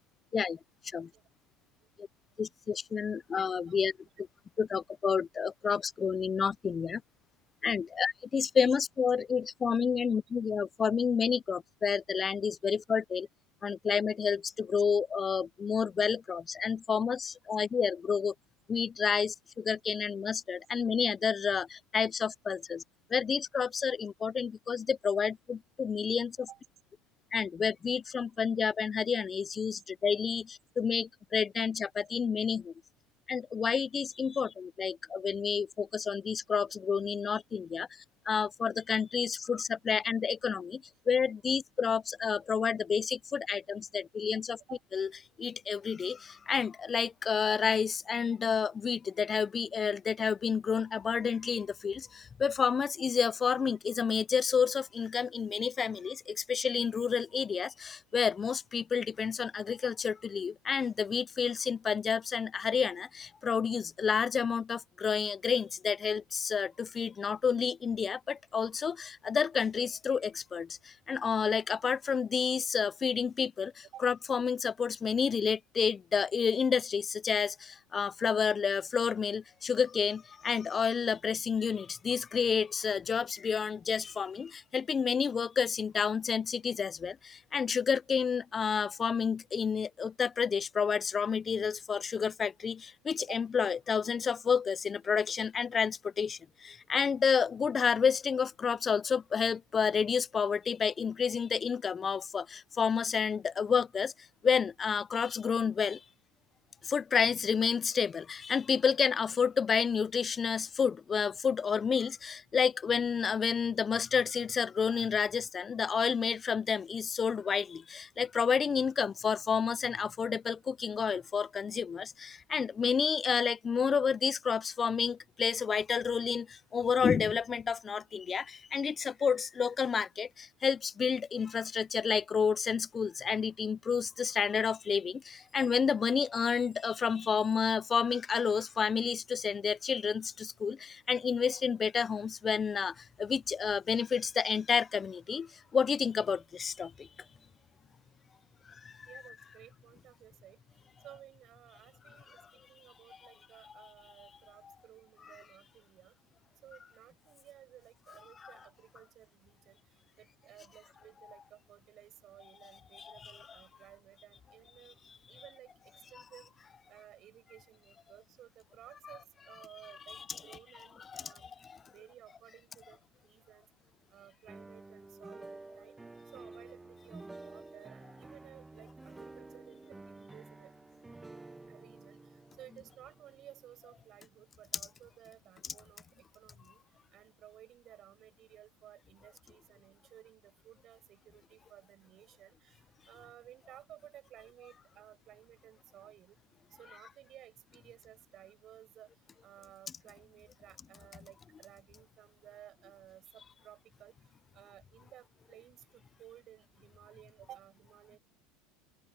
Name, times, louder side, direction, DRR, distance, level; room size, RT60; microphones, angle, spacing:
voice 1, 2.4-3.9 4.6-7.0 7.6-13.3 13.6-18.3 18.7-22.8 23.1-26.5 27.3-32.7 33.3-37.9 38.3-40.8 41.1-44.6 44.9-45.1 45.4-104.1 104.4-106.0 106.9-147.1 148.9-149.0 154.6-154.7 162.9-163.3 170.1-170.4 171.1-171.3 171.7-171.8, left 6 dB, 25° left, 0.4 m, -30 dB
voice 2, 149.1-150.6 151.0-152.4 152.7-156.1 156.6-165.0 165.3-171.5 171.9-173.7 174.1-175.9 176.3-180.7 181.7-196.4 196.7-199.1 199.4-208.2, right 12 dB, 40° right, 6.0 m, -56 dB
sound 1, 174.5-184.4, right 3 dB, 10° right, 1.2 m, -51 dB
open air
supercardioid pair, 135°, 0 cm